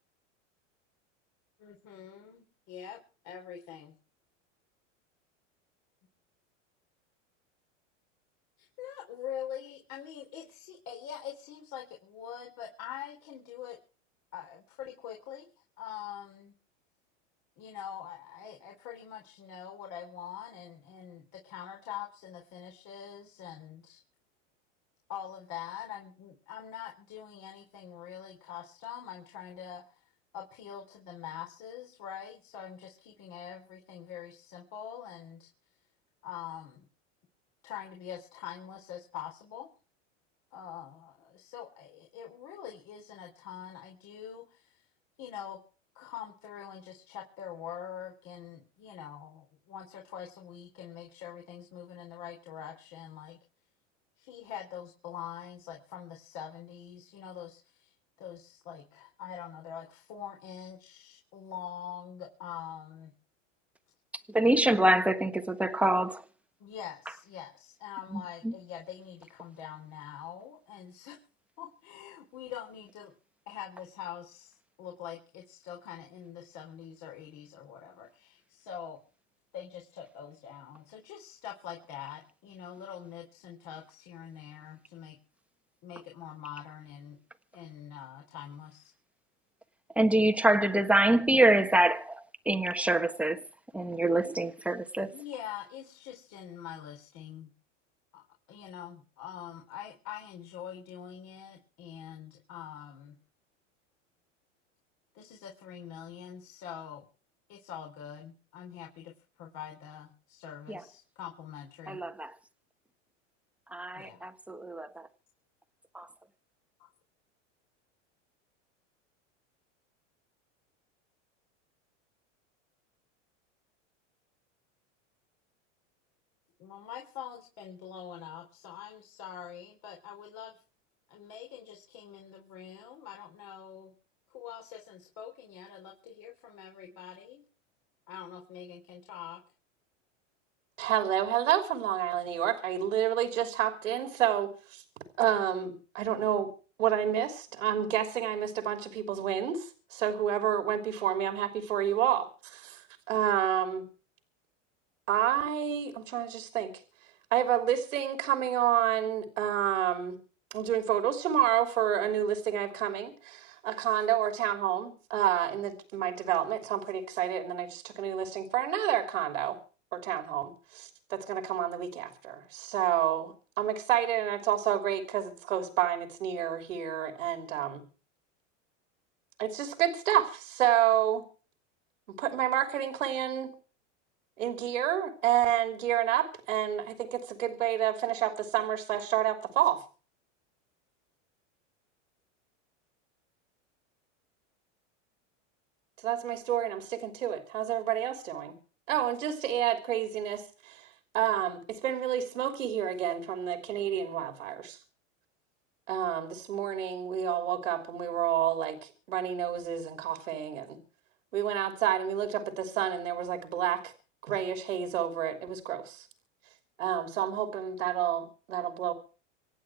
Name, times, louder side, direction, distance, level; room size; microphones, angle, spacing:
voice 1, 1.6-3.0 3.2-4.0 8.6-13.8 14.3-15.5 15.8-16.5 17.6-24.0 25.1-30.0 30.3-35.5 36.2-36.9 37.6-39.7 40.5-44.8 45.2-45.6 45.9-53.4 54.2-57.9 58.2-63.1 66.6-71.2 71.6-73.1 73.5-79.0 79.5-85.2 85.8-87.2 87.5-88.9 95.1-97.5 98.1-103.2 105.1-107.1 107.5-112.0 113.9-114.2 116.8-116.9 126.6-130.6 131.1-133.9 134.3-137.5 138.1-139.4, left 10 dB, 50° left, 4.1 m, -44 dB
voice 2, 64.3-66.2 68.1-68.5 90.0-93.4 93.7-95.1 110.7-110.8 111.9-112.3 113.7-115.0 115.9-116.1, right 1 dB, 5° right, 1.4 m, -26 dB
voice 3, 140.8-144.8 145.2-146.5 146.8-153.8 155.1-156.7 157.3-160.2 160.5-169.6 169.9-177.8 179.4-181.2 182.2-183.5 184.4-189.8 196.0-198.5 198.9-204.8 205.9-210.8 211.3-213.9 214.2-216.1 216.8-218.9, right 10 dB, 90° right, 3.2 m, -29 dB
26.5 x 9.0 x 4.7 m
supercardioid pair, 120°, 37 cm